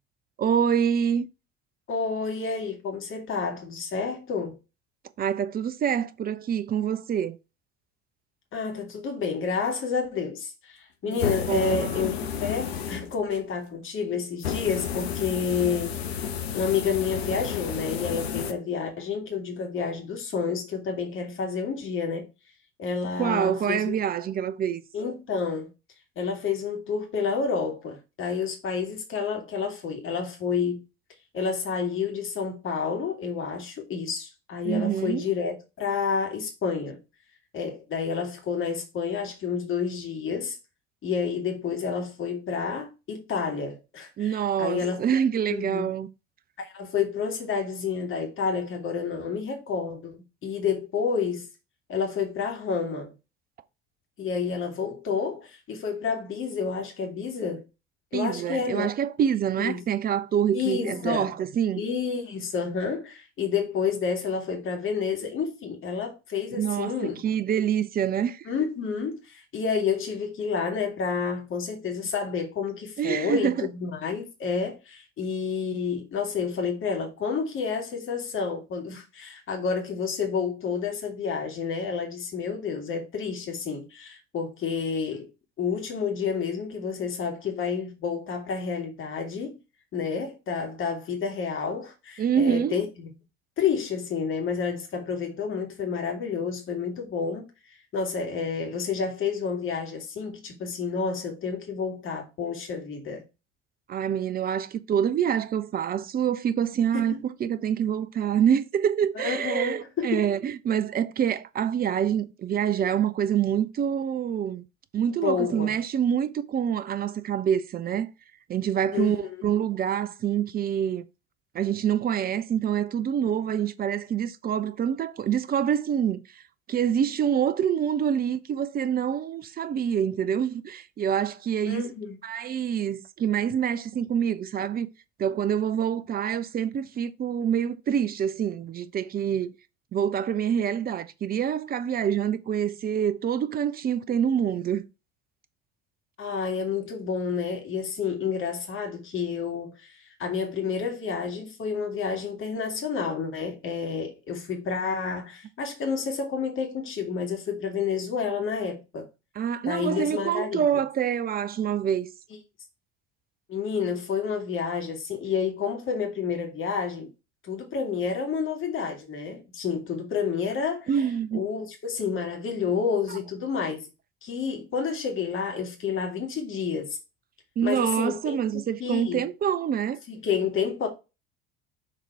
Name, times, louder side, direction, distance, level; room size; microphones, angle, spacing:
voice 1, 0.4-1.3 5.2-7.4 11.0-11.1 11.5-11.8 23.2-24.8 34.6-35.3 44.2-46.1 58.1-61.8 66.6-67.0 67.2-68.5 73.0-73.7 92.2-92.8 103.9-114.6 114.9-118.1 118.5-121.0 121.5-126.2 126.7-131.8 132.2-134.9 135.2-139.5 139.9-144.9 159.4-162.1 170.9-171.4 177.6-180.0, right 9 dB, 30° right, 0.6 m, -26 dB
voice 2, 1.9-4.6 8.5-16.0 16.5-22.3 22.8-23.9 24.9-25.7 26.2-30.8 31.3-37.0 37.5-40.6 41.0-45.0 45.5-45.9 46.6-51.5 51.9-53.1 54.2-57.6 58.1-58.9 59.6-59.8 60.5-61.3 61.8-67.2 68.5-85.3 85.6-89.6 89.9-93.1 93.6-97.5 97.9-103.2 106.9-107.1 109.1-110.2 115.2-115.7 118.9-119.4 131.6-132.2 146.2-159.1 159.6-160.8 163.5-167.1 167.4-170.9 171.3-173.9 174.2-177.0 177.6-178.4 178.8-179.3 180.1-180.9, left 6 dB, 40° left, 2.3 m, -29 dB
sound 1, 11.1-13.4 14.4-18.5, left 8 dB, 70° left, 0.9 m, -31 dB
6.6 x 3.9 x 4.6 m
figure-of-eight pair, 65°, 32 cm